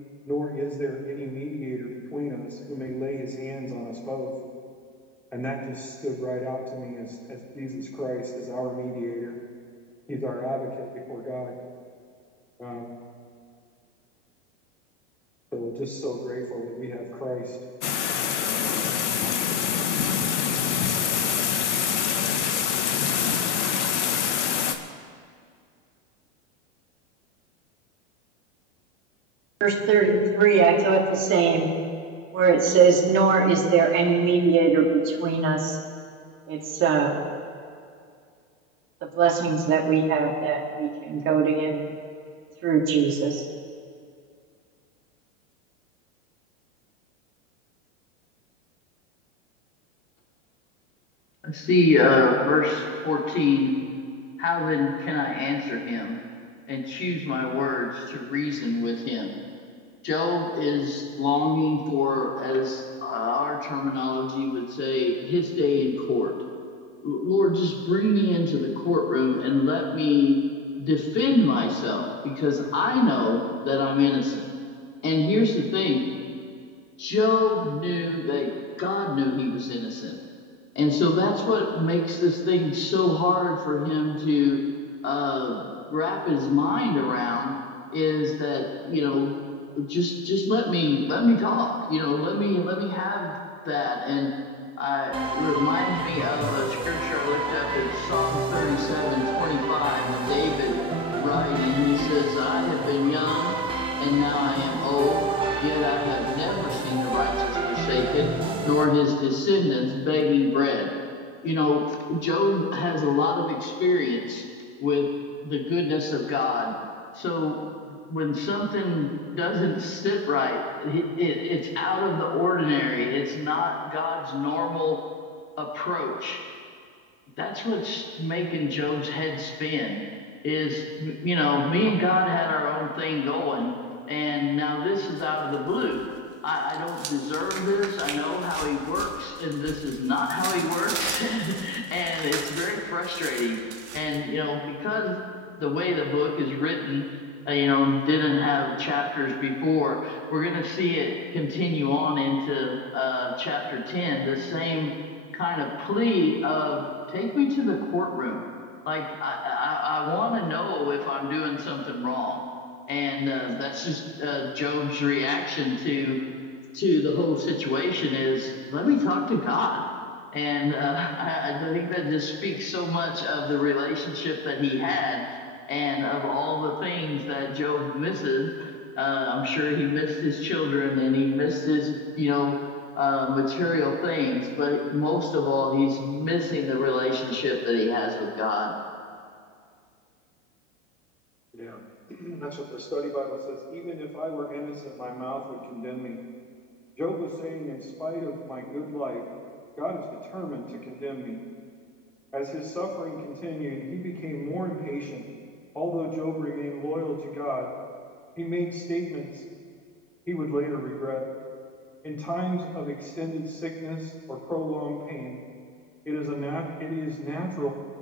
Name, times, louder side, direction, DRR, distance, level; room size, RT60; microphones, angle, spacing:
voice 1, 0.2-4.3 5.3-9.4 10.1-11.6 12.6-12.9 15.5-17.6 191.5-191.8 192.1-196.2 197.0-199.2 199.8-201.4 202.3-205.2 205.7-207.7 208.4-209.4 210.3-211.2 212.0-215.4 216.0-217.7, equal, 5° left, -3 dB, 3.0 m, -32 dB
sound 1, 17.8-24.7, left 8 dB, 80° left, 1.2 m, -25 dB
voice 2, 29.6-31.7 32.3-35.8 36.5-37.1 39.2-41.8 42.6-43.4, right 5 dB, 35° right, -1 dB, 2.7 m, -21 dB
voice 3, 51.4-53.7 54.4-56.2 56.7-59.3 60.0-66.3 67.0-70.4 70.8-74.5 75.0-76.0 77.0-78.5 78.8-80.1 80.8-84.6 85.0-87.6 87.9-89.3 89.8-93.4 93.6-94.3 94.8-100.7 101.2-103.6 104.0-105.3 105.6-108.3 108.6-110.9 111.4-114.4 114.8-115.1 115.4-116.7 117.1-125.0 125.6-126.4 127.4-130.0 130.4-133.7 134.1-136.0 136.4-143.6 143.9-145.2 145.6-147.2 147.4-154.9 155.3-158.4 158.9-162.4 162.9-166.2 166.7-169.8 170.3-175.4 175.7-182.6 183.0-188.7, left 3 dB, 30° left, 0 dB, 2.5 m, -25 dB
sound 2, 95.1-108.8, right 3 dB, 15° right, 1.4 m, -29 dB
sound 3, 135.2-136.0 136.3-144.2, right 7 dB, 70° right, 1.8 m, -37 dB
22.5 x 11.0 x 3.3 m, 2.2 s
hypercardioid pair, 120°, 35 cm